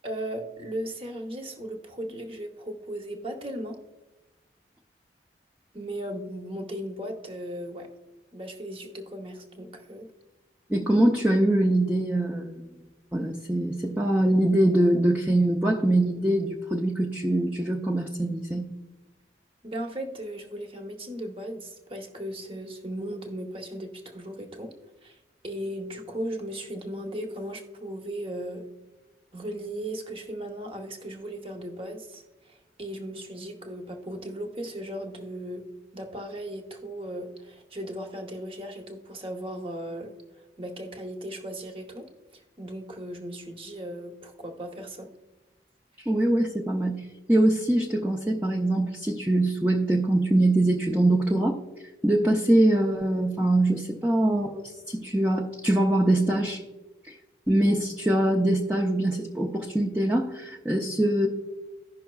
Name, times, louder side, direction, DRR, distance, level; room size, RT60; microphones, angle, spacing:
voice 1, 0.0-3.8 5.7-7.9 8.3-10.1 19.6-24.7 25.0-25.2 25.4-28.7 29.3-32.2 32.5-40.1 40.6-45.1, right 1 dB, 30° right, 3 dB, 0.9 m, -37 dB
voice 2, 10.7-12.7 13.1-18.7 46.1-47.0 47.3-51.6 52.0-56.6 57.5-61.3, right 1 dB, 10° right, -2 dB, 0.5 m, -23 dB
15.5 x 5.8 x 2.3 m, 1.1 s
head